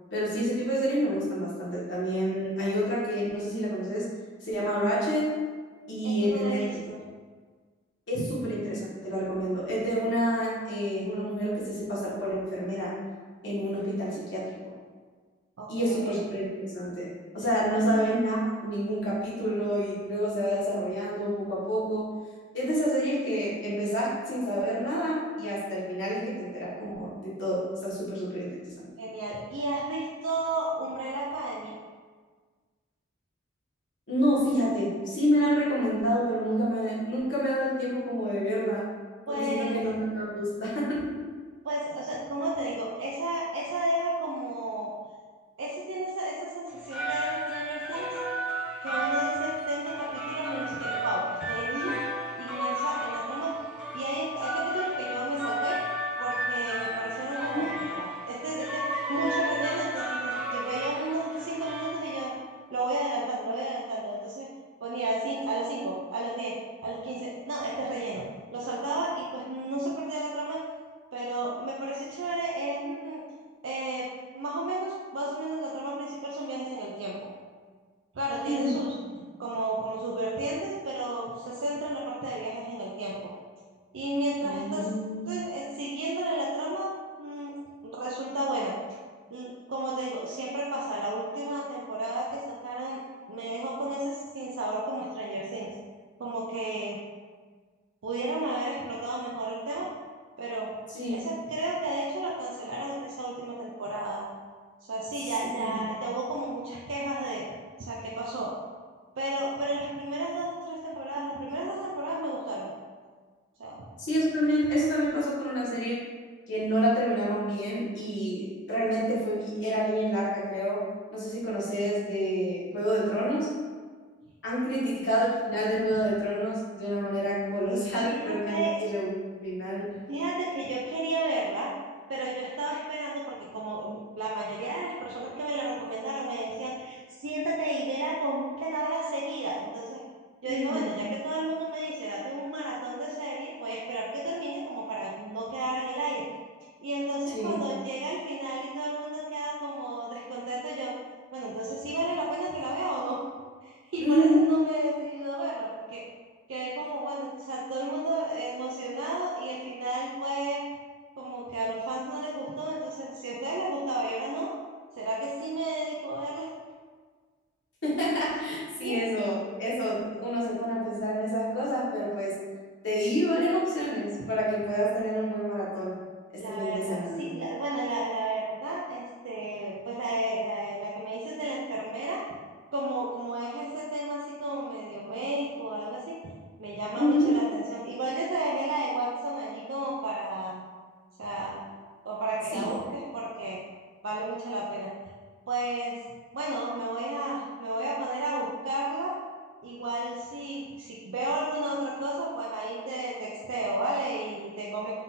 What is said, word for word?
Pero sí, ese tipo de series me gustan bastante. También hay otra que no sé si la conoces, se llama Ratched y Esa es no de la he visto. Netflix. Es súper interesante, te la recomiendo. Es de una, eh, es una mujer que se hace pasar por enfermera en un hospital psiquiátrico. Y es súper, Okey. súper interesante. O sea, no sabes nada ningún capítulo y luego se va desarrollando poco a poco. Es de esas series que empezás sin saber nada y hasta el final es que te enteras como de todo. O sea, súper, súper interesante. Genial. ¿Y has visto Umbrella Academy? No, fíjate, sí me la han recomendado, pero nunca me, nunca me ha dado el tiempo como de verla, porque siento que no Pues me va a gustar. pues, o sea, ¿cómo te digo? Esa esa deja como ese tiene esa esa sensación de Stranger Things, que uno dice: "Tengo el capítulo en el que, guau, seguir inmersa en la trama". Y hay hay capítulos que yo me salté porque me parecieron como, mira, este este mucho relleno, entonces no sé, yo veía unos de cinco minutos y yo lo voy adelantando, lo voy adelantando. Entonces ponía cin a los cinco, a los diez, a los quince, no, este es relleno. Lo saltaba y pues no se perdía la trama, pero me pareció chévere. Es, mm, eh, más o menos, más o menos la trama principal son viajes en el tiempo. Claro, Qué tiene sus, interesante. como, como sus vertientes, pero se centra en la parte de viajes en el tiempo. Y mientras estás Mm, eh, eh, siguiéndole la trama, mm, resulta buena. L- Como te digo, siempre pasa, la última temporada que sacaron me dejó con ese sinsabor como Stranger Things. Como que pudieron haber explotado mejor el tema, pero sí, esa creo que de hecho la cancelaron esa última temporada. O sea, sí, ya, sí. ya, ya hubo como muchas quejas de, o sea, ¿qué pasó? Pero, pero las primeras dos, tres temporadas, las primeras dos temporadas me gustaron. O sea, Sí, eso también, eso también pasó con una serie que no la terminaron bien y realmente fue, bi- era bien larga, creo. No sé si conoces de Juego de Tronos. Han criticado el final de Juego de Tronos de una manera colosal porque a fíjate, nadie le gustó el final. fíjate que yo quería verla, pero yo estaba esperando porque como mm, la mayoría de las personas que me la recomendaron me decían, siéntate y vela completa, vela seguida. Entonces yo dije, bueno, ya que todo el mundo me dice, date un maratón de serie, voy a esperar que termine como para no quedar en el aire. Y entonces Sí, cuando llega el final y todo el mundo queda como descontento, yo, bueno, entonces sí vale la pena que la vea o no. Y por eso no me he decidido a verla, porque quedé como, bueno, o sea, todo el mundo emocionado y el final pues como que a los fans no les gustó, entonces si a ustedes les gustaba y ahora no, ¿será que sí me dedico a verla? sí, eso, eso, uno se pone a pensar en esas cosas, pero pues te di varias opciones para que puedas tener un buen maratón este La fin de verdad, semana. sí, la- bueno, la, la verdad, este, pues la, de- la, de- la que me dices de la enfermera, como, como es ese tema así como medio médico o algo así, me llama mucho Ujú. la atención. Igual yo te dejé la de Watson allí como para, o sea, como para que la Sí, busques porque vale mucho la pena. Pues bueno, me voy a, me voy a poner a buscarla. Igual si, si veo alguna otra cosa, pues ahí te texteo, ¿vale? Y te comento.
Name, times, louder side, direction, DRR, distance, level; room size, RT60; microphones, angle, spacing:
voice 1, 0.1-4.0 4.4-5.5 5.9-6.8 8.1-12.9 13.4-14.4 15.7-22.0 22.5-28.8 34.1-38.9 39.3-41.3 57.5-57.6 78.4-78.8 84.4-85.2 100.9-101.2 105.5-105.9 114.0-116.0 116.5-120.8 121.1-123.6 124.4-129.1 129.4-129.9 140.4-141.0 147.3-147.5 154.0-154.5 167.8-172.3 172.8-176.0 176.3-177.2 187.0-187.5 192.5-192.7, equal, 65° left, -7 dB, 1.4 m, -28 dB
voice 2, 6.0-7.0 8.1-8.3 15.6-16.1 17.7-18.0 29.0-31.8 39.3-39.8 41.6-44.9 45.6-48.1 48.8-52.0 52.4-53.5 53.9-55.8 56.2-62.3 62.7-64.5 64.8-66.5 66.8-70.6 71.1-73.2 73.6-74.1 74.3-77.1 78.1-78.9 79.4-83.3 83.9-84.9 85.3-86.9 87.2-87.6 87.8-88.7 89.3-93.0 93.3-95.7 96.2-97.0 98.0-99.9 100.4-100.7 101.1-104.3 104.9-107.4 107.8-108.5 109.2-112.7 113.6-113.9 124.5-124.9 128.0-128.8 130.1-131.7 132.1-140.0 140.4-146.2 146.8-150.9 151.3-153.2 153.6-156.0 156.5-160.6 161.2-164.5 165.0-166.5 168.8-169.1 176.4-182.2 182.7-186.2 186.6-190.6 191.2-191.6 192.0-193.6 194.0-194.9 195.5-196.0 196.3-199.2 199.6-204.9, right 2 dB, 90° right, -4 dB, 0.5 m, -32 dB
sound 1, 46.7-62.6, right 1 dB, 5° right, 0.4 m, -33 dB
3.9 x 2.7 x 3.7 m, 1.5 s
head